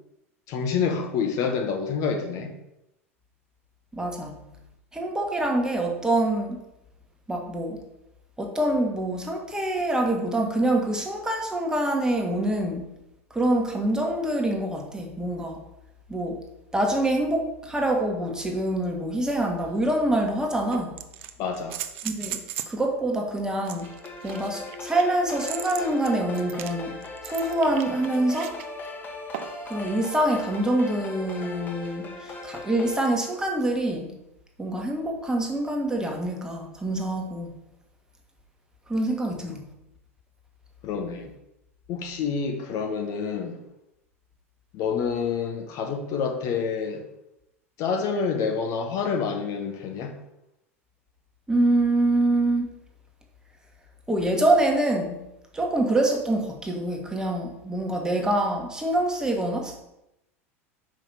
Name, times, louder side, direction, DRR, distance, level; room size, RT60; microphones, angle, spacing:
voice 1, 0.5-2.5 21.4-21.8 40.8-41.3 41.9-43.6 44.7-47.0 47.8-50.2, left 6 dB, 45° left, 4 dB, 1.0 m, -28 dB
voice 2, 3.9-4.4 4.9-6.6 7.3-7.8 8.4-12.8 13.3-15.6 16.1-16.4 16.7-21.0 22.0-22.4 22.7-23.9 24.2-27.0 27.2-28.6 29.6-34.2 34.6-37.5 38.9-39.7 51.5-52.7 54.1-55.2 55.5-59.8, right 1 dB, 10° right, 1 dB, 1.4 m, -25 dB
sound 1, 19.7-19.8 20.7-22.8 23.6-28.7 29.3-29.7 31.3-31.4, right 11 dB, 55° right, 0.6 m, -37 dB
sound 2, 23.8-33.0, left 3 dB, 25° left, 1.5 m, -39 dB
5.6 x 5.2 x 5.6 m, 0.86 s
figure-of-eight pair, 80°, 8 cm